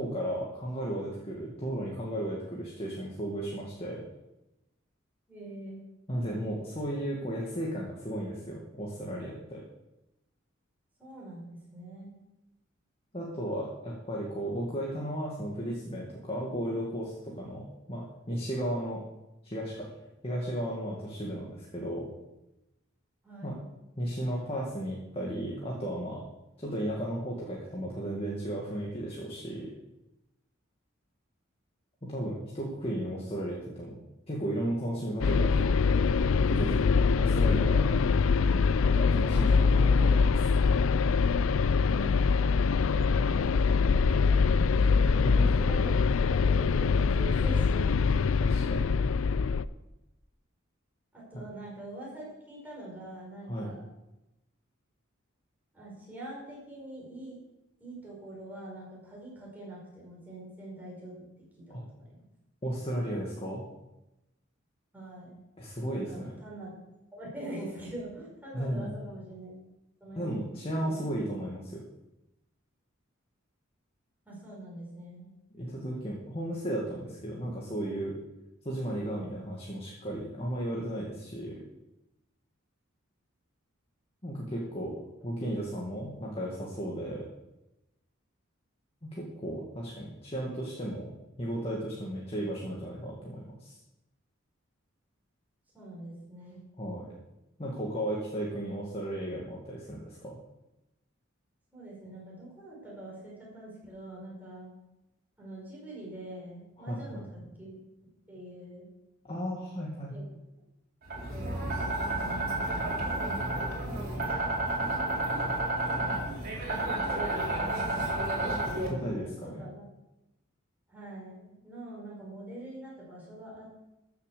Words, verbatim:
方からカンガルーが出てくる、道路にカンガルーが出てくるシチュエーションに遭遇しまして、えなのでもうそういうこう野生感がすごいんですよ、オーストラリアって。そうなんですね。あとは、やっぱりこう、僕がいたのは、そのブリスベンとか、ゴールドコーストとかの、まあ、西側の、東か、東側の都市部なんですけど、はい。まあ、西のパースに行ったり、あとはまあ、ちょっと田舎の方とか行くとまた全然違う雰囲気でしょうし、多分、一括りにオーストラリアって言っても、結構いろんな楽しみ方ができるので、ぜひ、オーストラリアは、なんか楽しんでみてもらいたいです。確かに。あと、なんか噂で聞いたのが、なんはい。か、あ、治安的にいい、いいところは、なんか鍵かけなくても全然大丈夫って聞いたこあ、とがあります。オーストラリアですか？はい。え、すごいですね。なんか単なるかもしれないですけど、単なるでも、噂かもしれないですけど、そのでも治安はすごいいいと思いますよ。あ、そうなんですね。行った時も、ホームステイだったんですけど、なんかそういう、戸締まりがみたいな話もしっかり、あんまり言われてないですし、なんか結構、ご近所さんも仲良さそうで、結構、確かに治安としても、見応えとしてもめっちゃいい場所なんじゃないかなと思います。そうなんですね。はい。なんか他は行きたい国、オーストラリア以外もあったりするんですか？そうですね。なんかどこだったか忘れちゃったんですけど、なんか、あの、ジブリで魔女のはいはい。宅急便っていうああ、はいはい。映画と、あの、ディズニーのトイ舞台ですかね。とか、なはい、の、なんかモデルになった場所があっ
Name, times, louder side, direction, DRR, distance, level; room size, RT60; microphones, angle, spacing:
voice 1, 0.0-4.0 6.1-9.6 13.1-19.0 19.4-19.9 20.2-22.1 23.4-23.5 24.0-26.2 26.6-29.7 32.0-34.0 34.3-36.9 37.1-37.9 38.9-40.4 45.1-45.5 48.4-48.9 53.5-53.7 61.7-61.8 62.6-63.6 65.6-66.3 68.5-68.9 70.1-71.8 75.6-78.1 78.6-81.6 84.2-85.0 85.2-87.3 89.0-91.1 91.4-93.8 96.8-97.1 97.6-100.4 106.8-107.2 109.2-110.1 118.9-119.7, right 1 dB, 30° left, -3 dB, 2.0 m, -34 dB
voice 2, 5.3-5.8 11.0-12.1 23.2-23.6 41.9-43.5 43.9-46.0 46.3-48.3 51.1-53.9 55.7-57.4 57.8-61.2 61.6-61.7 62.1-62.2 64.9-65.4 65.8-66.7 67.1-69.6 70.0-71.2 74.3-75.3 95.7-96.6 101.7-104.7 105.4-107.8 108.3-108.9 110.1-110.2 111.2-113.5 114.4-115.2 115.9-116.3 116.7-118.0 118.8-119.2 119.6-119.9 120.9-123.7, right 1 dB, 10° right, -5 dB, 5.6 m, -44 dB
sound 1, 35.2-49.7, left 5 dB, 70° left, 0.4 m, -24 dB
sound 2, 111.1-118.9, right 2 dB, 45° right, 4.1 m, -31 dB
14.0 x 7.1 x 6.8 m, 0.95 s
head